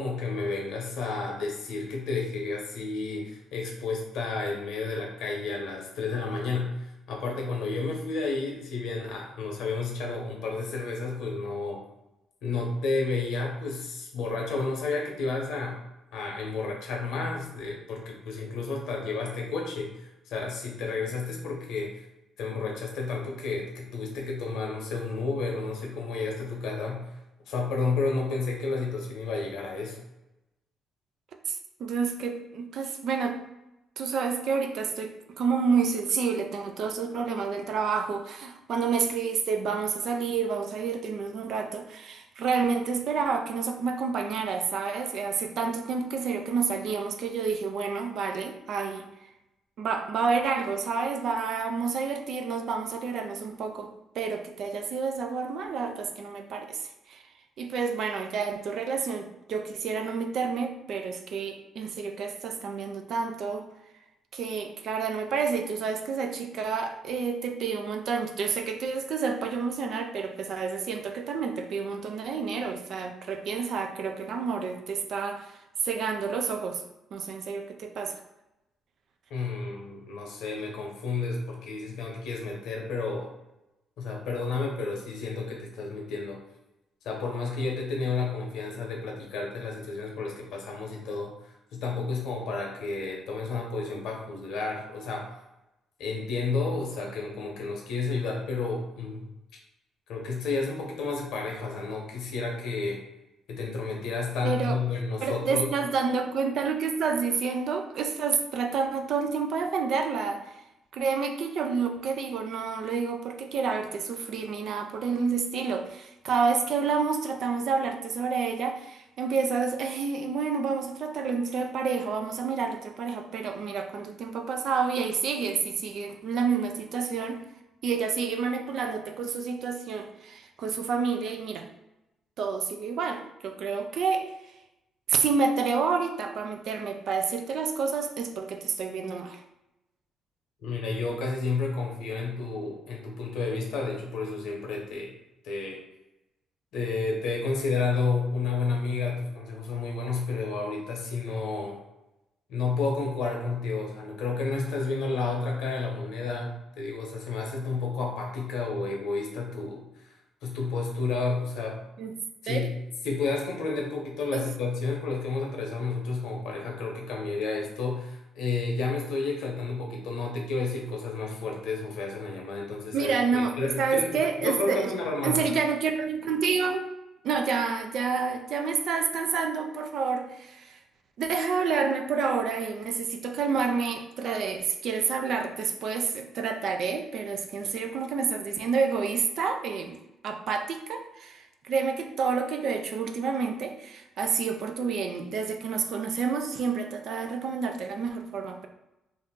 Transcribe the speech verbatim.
como que me vengas a decir que te dejé así expuesta en medio de la calle a las tres de la mañana. Aparte, cuando yo me fui de ahí, si bien ah, nos habíamos echado un par de cervezas, pues no, no te veía pues borracho, o no sabía que te ibas a, a emborrachar más, de- porque pues incluso hasta llevaste coche. O sea, si te regresaste es porque te emborrachaste tanto que, que tuviste que tomar, no sé, un Uber o no sé cómo llegaste a tu casa. O sea, perdón, pero no pensé que la situación iba a llegar a eso. Entonces, que, pues bueno, tú sabes que ahorita estoy como muy sensible, tengo todos esos problemas del trabajo. Cuando me escribiste, vamos a salir, vamos a divertirnos un rato, realmente esperaba que nos ac- me acompañaras, ¿sabes? Eh, Hace tanto tiempo que en serio que no salíamos que yo dije, bueno, vale, ahí va, va a haber algo, ¿sabes? Vamos a divertirnos, vamos a librarnos un poco, pero que te haya sido de esa forma, la verdad es que no me parece. Y pues bueno, ya en tu relación yo quisiera no meterme, pero es que en serio que estás cambiando tanto que, que la verdad no me parece. Y tú sabes que esa chica eh, te pide un montón. Yo sé que tú dices que es apoyo emocional, pero pues a veces siento que también te pide un montón de dinero. O sea, repiensa, creo que el amor te está cegando los ojos. No sé en serio qué te pasa. Mm, no sé, me confundes porque dices que no te quieres meter, pero, o sea, perdóname, pero sí siento que te estás metiendo. O sea, por más que yo te he tenido la confianza de platicarte las situaciones por las que pasamos y todo, pues tampoco es como para que tomes una posición para juzgar. O sea, entiendo, o sea, que como que nos quieres ayudar, pero mm, creo que esto ya es un poquito más de pareja. O sea, no quisiera que, que te entrometieras tanto Pero, en pero te nosotros. estás dando cuenta de lo que estás diciendo, estás tratando todo el tiempo de defenderla. Créeme que yo lo que digo no lo digo porque quiera verte sufrir ni nada por el estilo. Cada vez que hablamos, tratamos de hablarte sobre ella, empiezas, "Eh, bueno, vamos a tratarlo entre pareja, vamos a mirar entre pareja, pero mira cuánto tiempo ha pasado y ahí sigues, y sigue la misma situación y ella sigue manipulándote con su situación, con su familia y mira todo sigue igual. Yo creo que si me atrevo ahorita para meterme, para decirte las cosas, es porque te estoy viendo mal. Mira, yo casi siempre confío en tu, en tu punto de vista, de hecho por eso siempre te, te, te, te he considerado una buena amiga, tus consejos son muy buenos, pero ahorita sí no, no puedo concordar contigo. O sea, no- creo que no estás viendo la otra cara de la moneda, te digo, o sea, se me hace un poco apática o egoísta tu, pues, tu postura. O sea, ¿En si, serio? si pudieras comprender un poquito las Pues, situaciones por las que hemos atravesado nosotros como pareja, creo que cambiaría esto. Eh, ya me estoy exaltando un poquito, no te quiero decir cosas más fuertes o feas en la llamada, entonces, ¿sabes mira, qué? no, ¿Crees, ¿sabes crees? qué? Yo creo que es un Este, error en más. serio, ya no quiero hablar contigo. No, ya, ya, ya me estás cansando, por favor. Deja de hablarme por ahora y necesito calmarme. Tra- Si quieres hablar después, trataré, pero es que en serio, como que me estás diciendo egoísta, eh, apática. Créeme que todo lo que yo he hecho últimamente ha sido por tu bien. Desde que nos conocemos siempre he tratado de recomendarte la mejor forma.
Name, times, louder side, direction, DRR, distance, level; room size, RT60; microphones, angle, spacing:
voice 1, 0.0-11.8 12.4-15.8 16.1-21.9 22.4-27.1 27.5-30.0 79.3-83.3 84.0-86.4 87.0-91.3 91.7-95.3 96.0-99.3 100.1-103.0 103.5-105.7 140.6-145.1 145.4-145.8 146.7-151.8 152.5-160.1 160.4-161.8 162.4-162.7 163.0-175.5, left 4 dB, 85° left, 0 dB, 0.8 m, -31 dB
voice 2, 31.5-33.4 34.0-49.0 49.8-57.2 57.6-63.7 64.3-75.5 75.8-76.8 77.1-78.1 104.4-104.8 105.2-110.4 110.9-127.4 127.8-131.7 132.4-134.3 135.1-139.4 162.0-162.1 162.5-162.7 164.3-164.5 172.9-174.9 175.2-176.8 177.2-180.8 181.2-190.0 190.2-198.7, right 5 dB, 70° right, 5 dB, 0.4 m, -29 dB
2.6 x 2.4 x 3.6 m, 0.92 s
cardioid pair, 90°, 0 cm